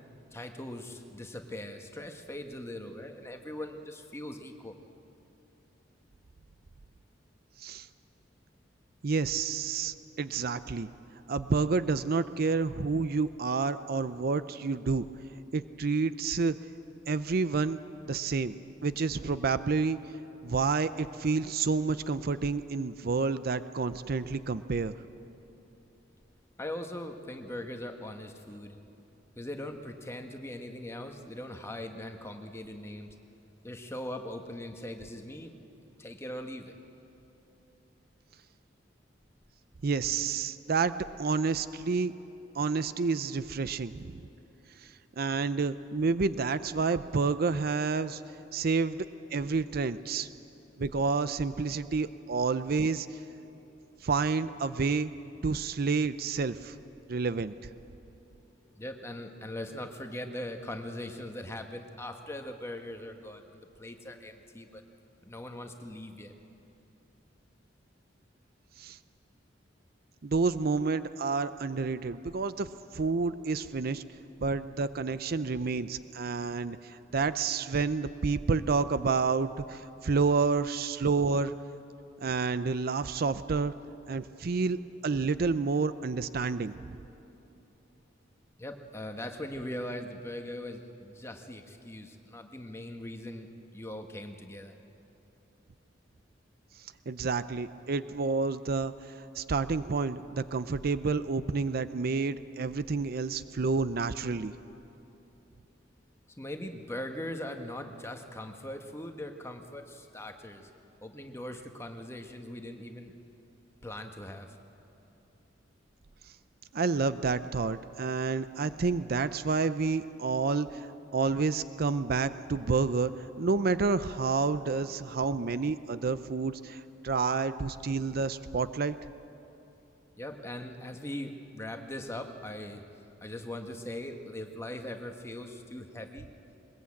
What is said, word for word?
Titles disappear, stress fades a little, right? And everyone just feels equal. Yes, exactly. A burger does not care who you are or what you do. It treats uh, everyone the same, which is probably why it feels so much comforting in world that constantly compare. I also think burgers are honest food because they don't pretend to be anything else. They don't hide behind complicated names. They show up openly and say, "This is me. Take it or leave it." Yes, that honestly honesty is refreshing. And uh, maybe that's why burger has saved every trends because simplicity always find a way to slay itself relevant. Yep, and, and let's not forget the conversations that happen after the burgers are gone and the plates are empty, but no one wants to leave yet. Those moments are underrated because the food is finished but the connection remains, and that's when the people talk about flower slower and laugh softer and feel a little more understanding. Yep, uh, that's when you realize the burger was just the excuse, not the main reason you all came together. Exactly. It was the starting point, the comfortable opening that made everything else flow naturally. So maybe burgers are not just comfort food, they're comfort starters, opening doors to conversations we didn't even plan to have. I love that thought, and I think that's why we all always come back to burger, no matter how does how many other foods try to steal the spotlight. Yep, and as we wrap this up, I I just want to say if life ever feels too heavy,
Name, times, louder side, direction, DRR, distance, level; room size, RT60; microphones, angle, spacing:
voice 1, 0.3-4.7 26.6-28.8 29.4-33.1 33.6-35.6 36.0-36.7 58.7-64.8 65.2-66.3 88.6-94.7 106.3-110.7 111.0-113.1 113.8-114.5 130.2-132.8 133.2-136.3, left 1 dB, 15° left, 5 dB, 1.3 m, -40 dB
voice 2, 9.0-10.9 11.3-15.0 15.5-16.6 17.1-17.8 18.1-20.0 20.4-25.0 39.8-42.1 42.5-44.2 45.2-48.2 48.5-50.3 50.8-53.2 54.0-55.1 55.4-56.7 57.1-57.5 68.8-69.0 70.2-74.0 74.4-81.5 82.2-83.7 84.1-84.8 85.0-86.8 97.1-104.5 116.7-128.9, right 4 dB, 55° right, 14 dB, 0.5 m, -29 dB
21.0 x 21.0 x 8.6 m, 2.9 s
head